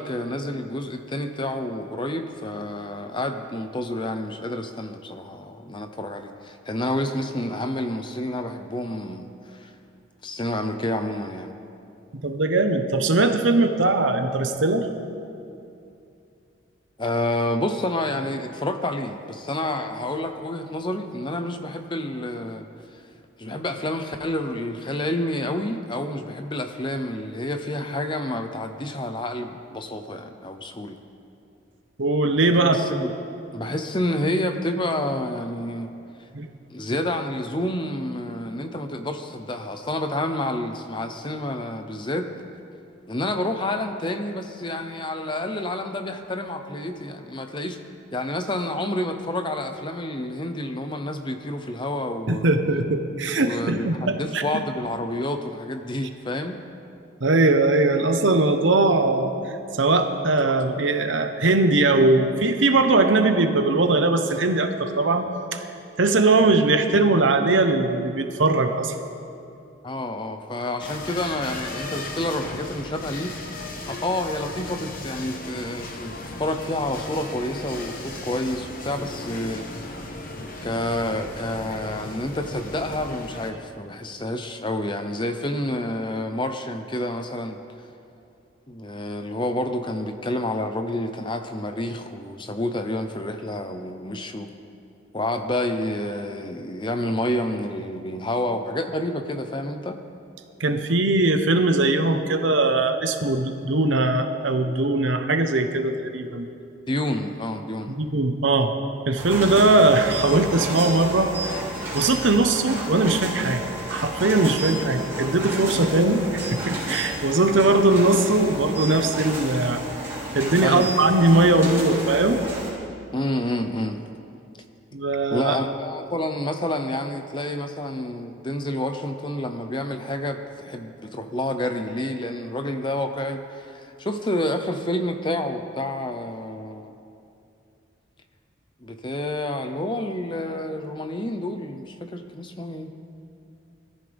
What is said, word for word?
كان نازل الجزء التاني بتاعه قريب، فقاعد منتظره يعني مش قادر استنى بصراحة إن أنا أتفرج عليه، لأن أنا ويل سميث من أهم الممثلين اللي أنا بحبهم في السينما الأمريكية عموما يعني. طب ده جامد. طب سمعت فيلم بتاع انترستيلر؟ أه بص أنا يعني اتفرجت عليه، بس أنا هقول لك وجهة نظري إن أنا مش بحب ال مش بحب أفلام الخيال الخيال العلمي قوي، أو مش بحب الأفلام اللي هي فيها حاجة ما بتعديش على العقل ببساطة يعني أو بسهولة. وليه بقى؟ بحس بحس إن هي بتبقى يعني زيادة عن اللزوم، إن أنت ما تقدرش تصدقها. أصلا أنا بتعامل مع ال- مع السينما بالذات إن أنا بروح عالم تاني، بس يعني على الأقل العالم ده بيحترم عقليتي. يعني ما تلاقيش يعني مثلا عمري ما اتفرج على أفلام الهندي اللي هما الناس بيطيروا في الهواء و... وبيحدفوا بعض بالعربيات والحاجات دي، فاهم؟ ايوه ايوه، اصلا الموضوع سواء آه، بي- آه، هندي او في في برضه اجنبي بيبقى بالوضع ده، بس الهندي اكتر طبعا. تحس ان هو مش بيحترموا العقليه اللي بيتفرج اصلا. اه اه فعشان كده انا يعني انترستيلر والحاجات المشابهه ليه، اه هي لطيفه بت يعني ت- تتفرج فيها على صوره كويسه وصوت كويس وبتاع، بس ك ك ان انت تصدقها مش عارف، ما بحسهاش قوي يعني. زي فيلم مارشن كده مثلا، آه، اللي هو برضو كان بيتكلم على الراجل اللي كان قاعد في المريخ وسابوه تقريبا في الرحله ومشوا، وقعد بقى ي- يعمل ميه من الهواء وحاجات غريبه كده، فاهم انت؟ كان في فيلم زيهم كده اسمه دونا او دونا، حاجه زي كده تقريبا. ديون، اه ديون. دون، اه الفيلم ده حاولت اسمعه مره، وصلت لنصه وانا مش فاهم حاجه، حرفيا مش فاهم حاجه. اديته فرصه تاني وصلت برضه لنصه، برضه نفس ال- الدنيا ايوه. قطع عندي ميه ونور، فاهم. امم لا ب- أنا مثلا مثلا يعني تلاقي مثلا دينزل واشنطن لما بيعمل حاجة بتحب بتروح لها جري ليه؟ لأن الراجل ده واقعي. شفت آخر فيلم بتاعه بتاع بتاع اللي هو ال- الرومانيين دول، مش فاكر كان اسمه ايه.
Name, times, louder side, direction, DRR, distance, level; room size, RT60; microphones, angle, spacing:
voice 1, 0.0-9.7 10.2-11.5 17.0-22.7 23.4-31.0 32.4-33.1 33.5-35.9 36.7-42.3 43.1-47.8 48.1-52.5 53.4-56.6 69.8-73.4 73.9-76.1 76.4-79.7 80.6-87.6 88.7-94.5 95.1-100.0 106.9-108.0 115.8-115.9 120.6-120.9 123.1-124.0 125.3-136.9 138.8-142.9, left 1 dB, 25° left, 7 dB, 0.7 m, -29 dB
voice 2, 12.2-14.8 32.0-32.8 36.3-36.4 52.3-54.6 57.2-65.6 66.0-68.9 100.6-106.5 107.9-108.7 109.1-111.6 111.9-113.6 113.9-116.2 116.5-119.8 120.3-122.4 124.9-125.6, right 2 dB, 75° right, 6 dB, 1.1 m, -20 dB
sound 1, 70.8-83.5, left 2 dB, 45° left, 1.2 m, -36 dB
sound 2, 109.2-122.7, right 1 dB, 15° right, 3.5 m, -32 dB
21.0 x 14.0 x 3.5 m, 2.6 s
head